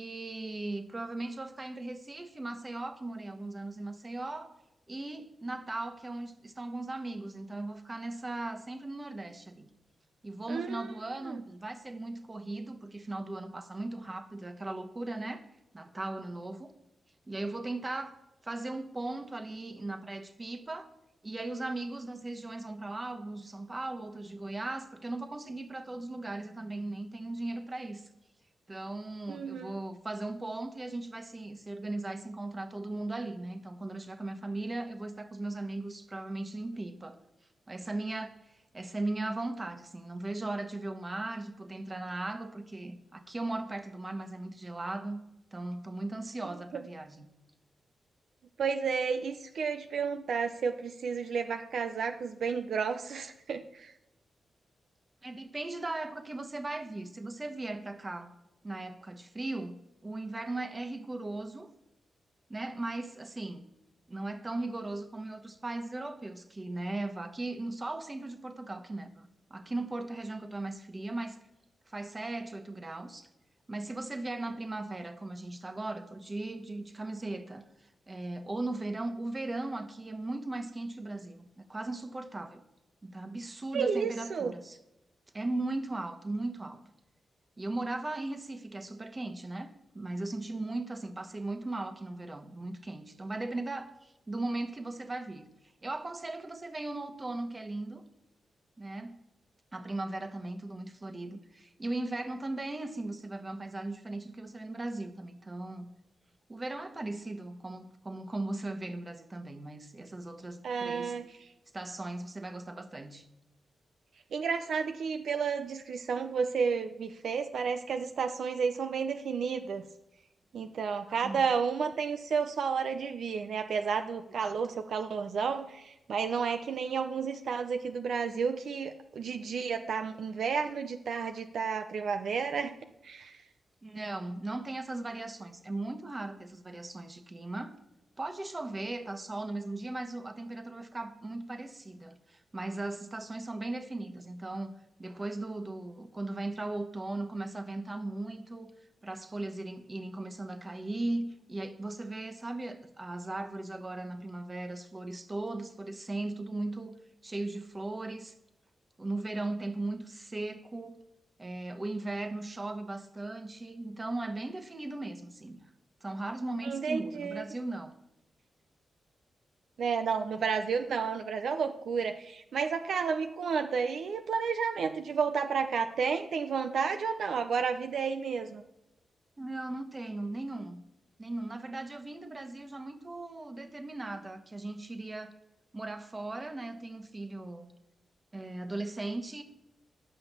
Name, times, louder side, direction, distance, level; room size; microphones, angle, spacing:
voice 1, 0.0-4.5 4.9-9.7 10.2-15.4 15.7-16.7 17.3-18.1 18.4-20.9 21.2-28.1 28.7-37.2 37.7-45.2 45.5-47.3 55.2-58.3 58.6-61.7 62.5-63.6 64.1-71.4 71.9-73.3 73.7-82.6 83.0-84.8 85.3-86.8 87.6-95.5 95.8-98.0 98.8-99.2 99.7-105.9 106.5-111.2 111.7-113.2 121.1-121.5 124.4-124.6 133.8-137.8 138.2-148.7 149.0-157.0 157.2-158.3 159.0-161.0 161.4-165.7 166.0-167.9 179.4-180.8 181.2-185.3 185.7-187.7 188.3-189.4, right 2 dB, 30° right, 1.3 m, -38 dB
voice 2, 10.5-10.9 11.2-11.4 29.3-29.7 48.6-53.9 83.7-84.5 110.6-111.3 114.3-119.8 120.5-132.7 133.0-133.4 166.6-167.4 169.8-178.6, right 6 dB, 75° right, 0.6 m, -31 dB
10.0 x 5.8 x 6.8 m
cardioid pair, 60°, 0 cm